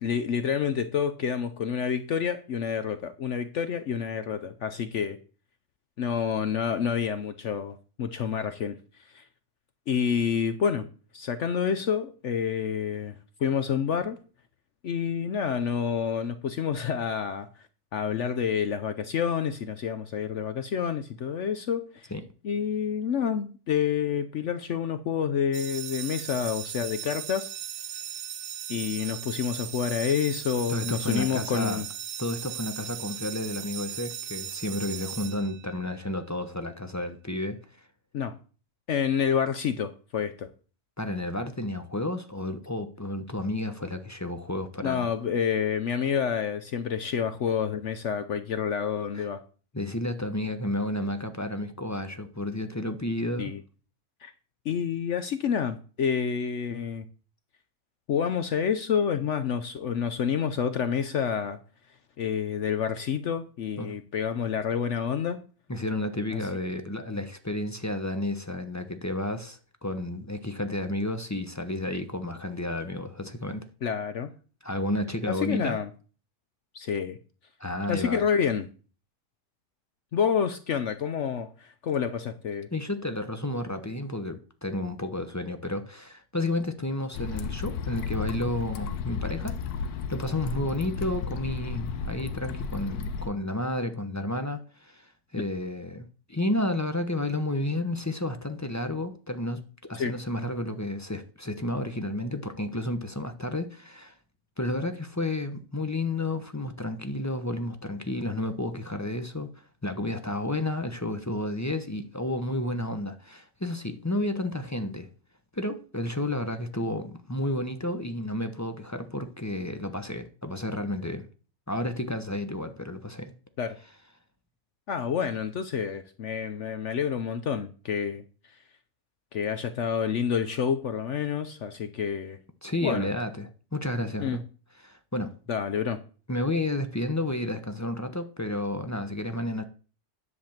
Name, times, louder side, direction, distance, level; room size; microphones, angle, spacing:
voice 1, 0.0-5.2 6.0-8.8 9.1-9.2 9.9-10.9 11.1-14.2 14.8-17.5 17.9-22.1 22.4-27.5 28.7-31.8 38.1-38.3 38.9-40.5 44.8-49.4 53.4-53.6 54.2-54.3 54.7-57.0 58.1-61.6 62.2-65.4 66.3-66.4 73.8-74.3 75.3-75.9 76.7-77.2 77.9-78.7 80.1-82.7 99.9-100.1 123.6-123.8 124.9-128.2 129.3-132.4 132.8-133.1 134.2-134.4 135.5-136.0, left 7 dB, 60° left, 0.9 m, -28 dB
sound 1, 25.5-35.9, right 10 dB, 65° right, 1.1 m, -38 dB
voice 2, 30.7-31.8 32.2-37.9 41.0-45.1 49.1-49.3 49.7-53.5 63.8-63.9 65.7-73.7 74.6-75.8 77.6-78.2 82.7-89.6 90.1-104.1 104.6-109.5 109.8-115.1 115.5-121.3 121.7-123.3 132.6-134.4 134.8-135.3 136.3-139.7, left 1 dB, 25° left, 0.4 m, -31 dB
sound 2, 87.1-93.3, left 6 dB, 85° left, 1.3 m, -33 dB
10.5 x 4.1 x 7.2 m
omnidirectional pair, 1.6 m